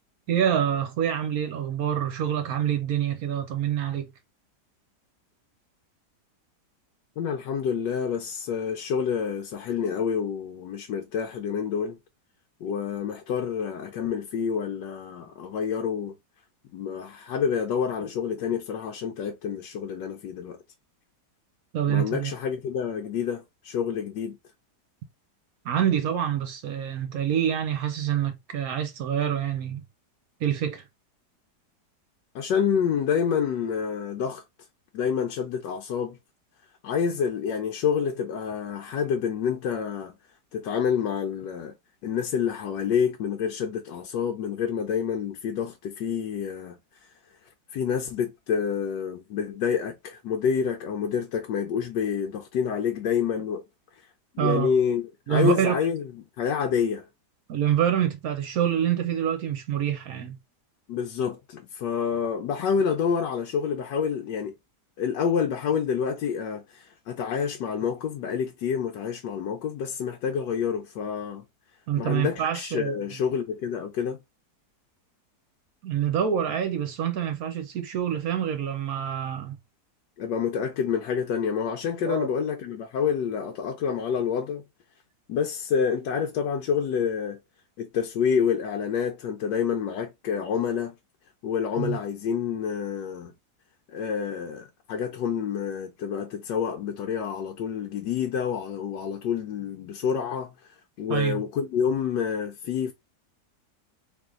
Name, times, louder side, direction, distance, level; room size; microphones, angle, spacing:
voice 1, 0.3-4.1 21.7-22.3 25.6-29.8 30.4-30.8 54.4-54.7 55.3-55.7 57.5-60.4 71.9-73.0 75.8-79.6 82.1-82.3 91.8-92.0 101.1-101.4, right 9 dB, 65° right, 1.1 m, -26 dB
voice 2, 7.2-12.0 12.6-16.1 16.7-20.6 21.9-24.4 32.3-34.4 34.9-36.2 36.8-40.1 40.5-41.7 42.0-46.8 47.7-53.6 54.3-56.1 56.4-57.1 60.9-64.5 65.0-71.4 72.0-74.2 80.2-84.6 85.3-87.4 87.8-91.0 91.4-93.3 93.9-100.5 101.0-102.9, left 7 dB, 90° left, 1.3 m, -28 dB
3.5 x 3.1 x 3.6 m
omnidirectional pair, 1.8 m